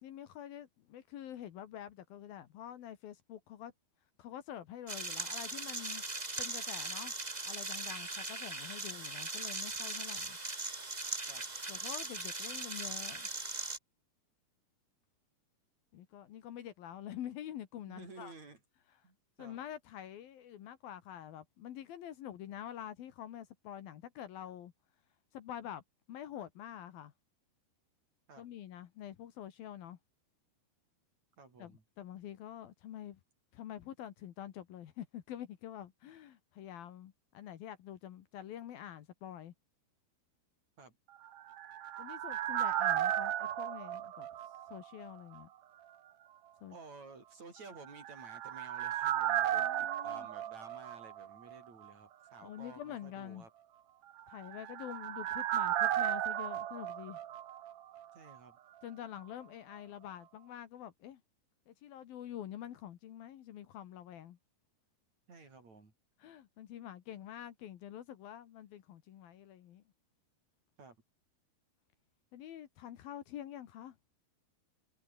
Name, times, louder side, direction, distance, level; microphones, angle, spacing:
voice 1, 0.0-3.7 4.2-6.0 6.4-7.1 7.4-10.4 11.7-13.3 15.9-18.3 19.4-24.7 25.3-25.8 26.1-27.1 28.4-30.0 31.6-33.2 33.5-39.5 42.0-44.3 44.7-45.5 46.6-46.8 49.5-50.3 52.4-53.5 54.3-57.2 58.8-61.2 61.7-64.4 66.2-69.8 72.3-74.0, left 11 dB, 65° left, 3.2 m, -47 dB
sound 1, 4.9-13.8, right 2 dB, 20° right, 1.2 m, -39 dB
voice 2, 17.9-18.6 19.0-19.6 28.3-28.5 31.4-31.8 40.8-40.9 46.7-53.5 58.1-58.6 65.3-65.9 70.8-71.0, right 4 dB, 45° right, 6.6 m, -53 dB
sound 2, 41.2-45.1 45.3-45.4 47.8-51.6 51.8-51.9 54.2-58.0 58.3-58.4, right 12 dB, 65° right, 1.8 m, -35 dB
omnidirectional pair, 4.7 m